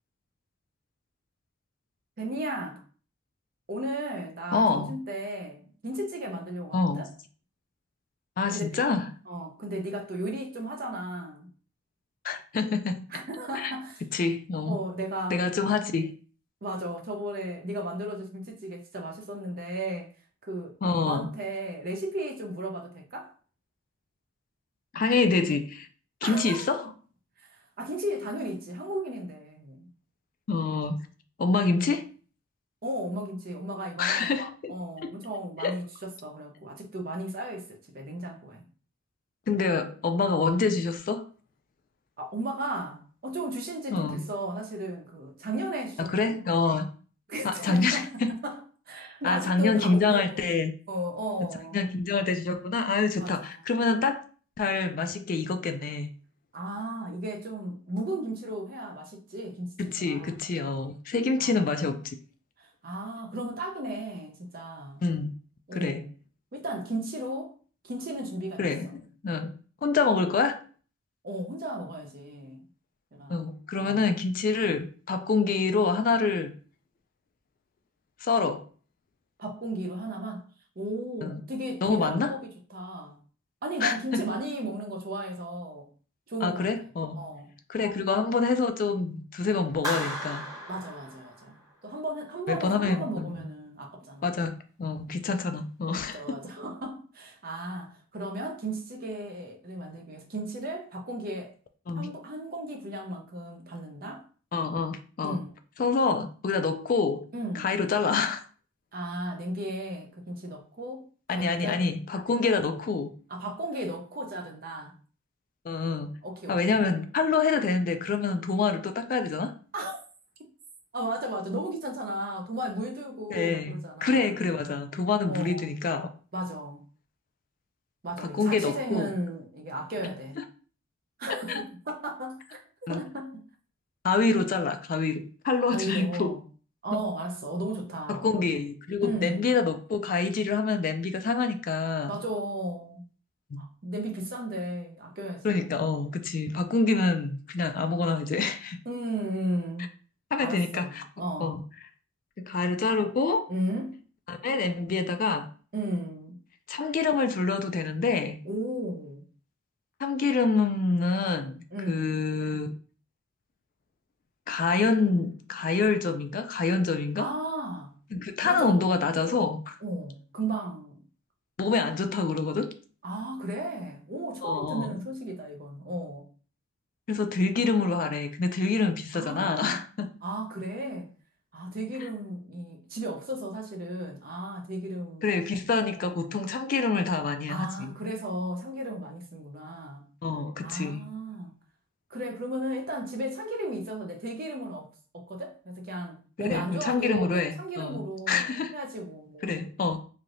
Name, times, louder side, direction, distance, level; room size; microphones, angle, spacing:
voice 1, 2.2-2.8 3.7-7.1 8.5-8.8 9.3-11.5 13.1-14.0 14.6-15.6 16.6-20.1 20.4-20.8 21.0-23.3 26.2-26.7 27.4-29.9 32.8-34.4 34.7-37.7 37.9-38.6 42.2-46.4 47.3-48.1 48.4-48.6 48.9-50.4 50.9-51.8 53.2-53.3 56.5-60.3 61.4-61.6 62.6-65.0 65.7-66.1 66.5-67.5 67.8-68.7 71.2-72.7 73.1-73.5 73.8-74.1 79.4-80.5 80.8-83.2 83.6-85.9 86.3-86.7 87.1-87.5 90.7-91.6 91.8-94.4 96.0-101.5 101.9-104.2 105.2-105.5 107.3-107.7 108.9-111.9 113.3-115.0 116.2-116.8 119.7-120.0 120.9-124.4 125.3-125.7 126.3-126.8 128.0-130.4 131.2-132.6 132.9-133.4 135.7-136.4 136.8-138.6 139.0-139.5 142.1-143.0 143.6-145.9 148.9-149.9 150.4-151.5 153.5-154.0 155.7-156.4 158.4-159.3 161.7-162.2 167.2-168.0 168.4-168.8 169.8-171.0 173.0-176.3 179.1-179.8 180.2-181.1 181.5-185.2 186.0-186.3 187.5-190.1 190.6-191.5 192.1-199.6, right 1 dB, 45° right, 0.6 m, -35 dB
voice 2, 4.5-4.9 6.7-7.0 8.4-9.1 12.2-13.1 13.5-13.7 14.1-14.8 15.3-16.1 20.8-21.3 24.9-25.9 26.2-26.9 30.5-31.0 31.4-32.1 34.0-35.1 35.6-35.8 39.5-41.3 43.9-44.2 46.0-46.9 47.4-48.3 49.2-50.8 51.4-51.5 51.7-54.2 54.6-56.1 59.8-62.2 65.0-65.3 65.7-66.1 68.6-69.5 69.8-70.6 73.3-76.5 78.2-78.7 81.2-81.4 81.8-82.3 83.8-84.2 86.4-87.2 87.7-90.5 92.5-93.5 94.2-96.4 101.9-102.1 104.5-105.4 105.8-107.3 107.6-108.4 111.3-113.1 115.7-116.2 116.5-119.5 123.3-126.1 128.2-129.1 130.4-130.5 131.5-131.6 132.9-133.0 134.0-136.3 136.9-137.0 138.1-142.2 143.5-143.6 145.4-148.8 150.3-151.0 151.4-151.6 152.4-153.5 154.3-155.5 156.7-158.4 160.0-162.7 164.5-167.3 168.1-169.7 171.6-172.7 174.4-175.0 177.1-180.1 185.2-188.0 190.2-191.1 196.4-198.0 198.3-198.7 199.4-200.0, left 4 dB, 45° left, 0.3 m, -27 dB
Clapping, 89.8-91.7, equal, 20° right, 0.9 m, -35 dB
3.2 x 2.7 x 2.5 m
head